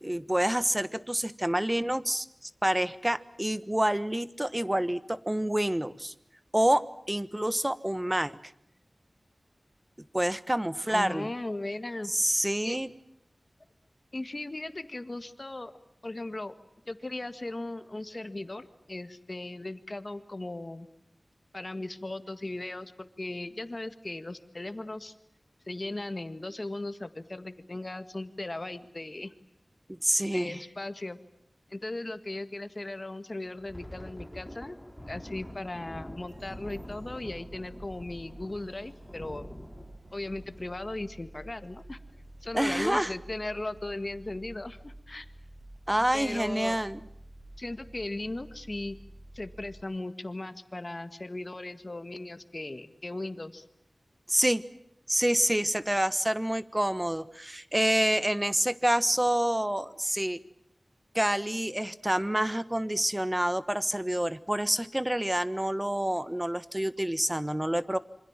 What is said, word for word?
Y puedes hacer que tu sistema Linux parezca igualito, igualito un Windows o incluso un Mac. Puedes camuflarlo. Oh, mira. Sí. Y, y sí, fíjate que justo, por ejemplo, yo quería hacer un, un servidor este, dedicado como para mis fotos y videos, porque ya sabes que los teléfonos se llenan en dos segundos a pesar de que tengas un terabyte de, sí. de espacio. Entonces lo que yo quería hacer era un servidor dedicado en mi casa, así para montarlo y todo, y ahí tener como mi Google Drive, pero obviamente privado y sin pagar, ¿no? Solo la luz de tenerlo todo el día encendido. Ay, pero genial. Siento que Linux sí se presta mucho más para servidores o dominios que, que Windows. Sí, sí, sí, se te va a hacer muy cómodo. Eh, en ese caso, sí, Kali está más acondicionado para servidores. Por eso es que en realidad no lo, no lo estoy utilizando, no lo he probado.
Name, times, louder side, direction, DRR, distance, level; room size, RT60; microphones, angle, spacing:
voice 1, 0.0-6.1 6.5-8.5 10.1-11.3 12.1-12.9 29.9-30.6 42.5-43.1 45.9-47.0 54.3-54.6 55.1-60.4 61.1-68.0, right 1 dB, 15° right, 14 dB, 1.3 m, -28 dB
voice 2, 10.9-12.1 12.6-12.8 14.1-15.7 16.0-16.5 16.8-20.9 21.5-25.1 25.7-29.3 30.3-31.2 31.7-34.8 35.1-39.5 40.1-42.0 42.4-45.3 46.1-46.8 47.6-49.0 49.3-53.6, left 2 dB, 40° left, 11 dB, 1.8 m, -37 dB
Thunder, 33.5-42.5 42.9-43.1 43.5-43.7 44.4-44.8, equal, 5° left, 2.6 m, -46 dB
sound 1, 36.3-49.8, right 1 dB, 85° right, 4.6 m, -50 dB
27.0 x 25.5 x 7.4 m, 0.75 s
wide cardioid pair, 75°, 0 cm